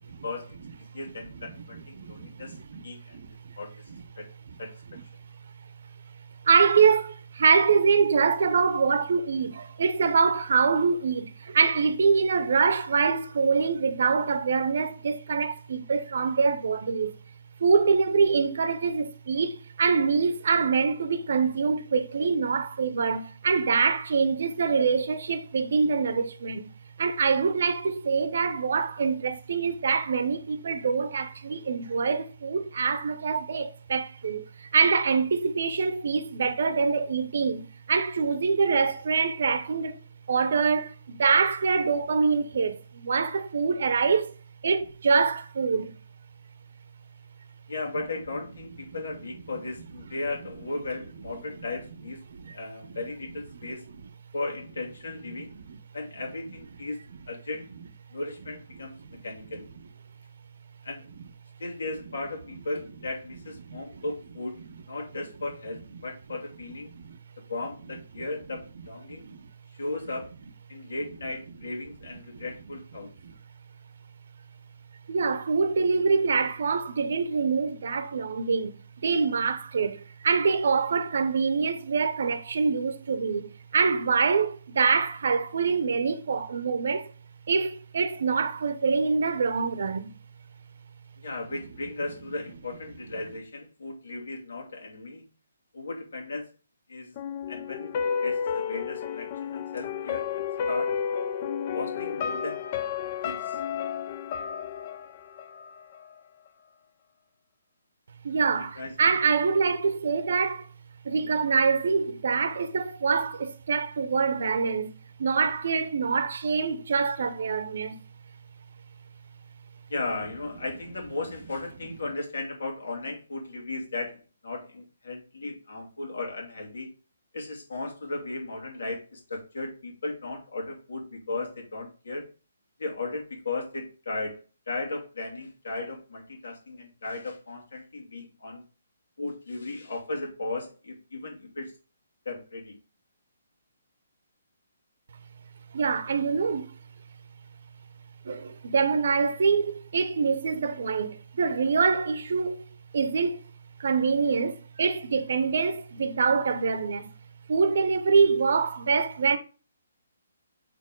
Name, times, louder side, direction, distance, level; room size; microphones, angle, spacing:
voice 1, 0.2-2.6 2.8-3.2 3.6-3.8 4.2-4.3 4.6-4.7 47.7-52.2 52.5-53.8 54.3-55.5 55.9-57.0 57.3-57.7 58.1-59.0 59.2-59.6 60.8-61.1 61.6-64.6 64.9-66.9 67.5-69.3 69.8-70.3 70.7-73.1 91.2-95.2 95.7-96.5 96.9-97.1 97.5-97.9 98.2-100.9 101.7-102.6 103.2-103.6 108.6-108.9 119.9-126.9 127.3-132.2 132.8-134.4 134.7-138.6 139.2-141.7 142.2-142.8, left 2 dB, 75° left, 2.6 m, -36 dB
voice 2, 1.9-2.8 3.1-3.5 3.9-4.0 4.9-5.0 6.4-17.1 17.6-26.7 27.0-40.0 40.3-44.3 44.6-45.9 52.3-52.6 55.6-55.8 59.1-59.2 63.7-64.0 67.0-67.2 69.2-69.5 73.0-73.3 75.1-78.7 79.0-87.1 87.5-90.1 108.2-110.7 111.0-114.9 115.2-118.0 145.7-146.7 148.2-152.6 152.9-153.4 153.8-157.1 157.5-159.4, right 5 dB, 60° right, 0.7 m, -25 dB
sound 1, 97.2-106.1 106.5-106.6, left 7 dB, 30° left, 0.5 m, -32 dB
6.8 x 4.4 x 3.7 m
hypercardioid pair, 160°, 0 cm